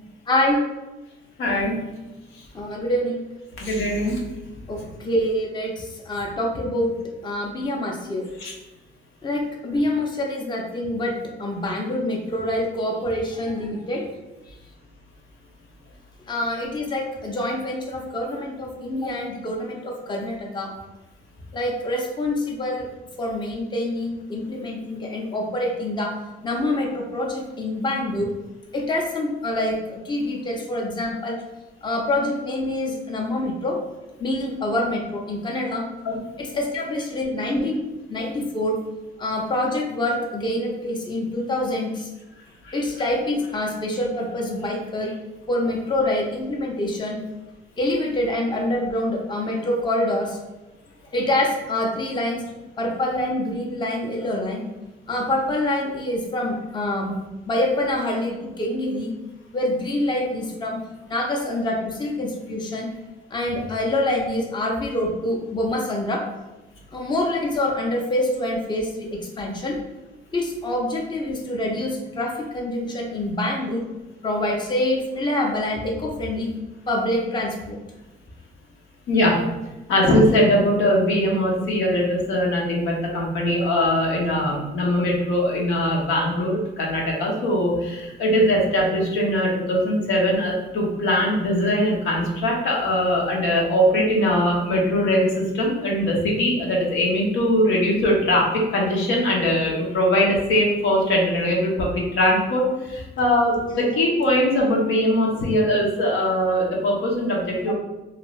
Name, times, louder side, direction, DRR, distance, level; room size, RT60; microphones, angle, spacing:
voice 1, 0.3-0.6 2.5-3.2 4.7-6.9 7.2-8.2 9.2-11.1 11.4-14.0 16.3-20.7 21.5-22.9 23.2-26.1 26.4-28.3 28.7-31.4 31.8-33.8 34.2-35.9 36.4-37.8 38.1-38.8 39.2-42.1 42.7-45.1 45.5-47.2 47.8-50.4 51.1-52.4 52.8-54.6 55.1-57.1 57.5-59.1 59.5-60.8 61.1-62.9 63.3-66.2 66.9-69.8 70.3-73.8 74.2-76.5 76.9-77.8 103.8-103.9, left 1 dB, 25° left, 0 dB, 0.6 m, -26 dB
voice 2, 1.4-1.8 3.6-4.2 8.4-8.5 36.0-36.2 37.5-37.6 42.6-42.7 79.1-79.4 79.9-107.7, left 1 dB, 80° left, -2 dB, 0.8 m, -21 dB
2.6 x 2.4 x 3.1 m, 1.1 s
cardioid pair, 90°, 20 cm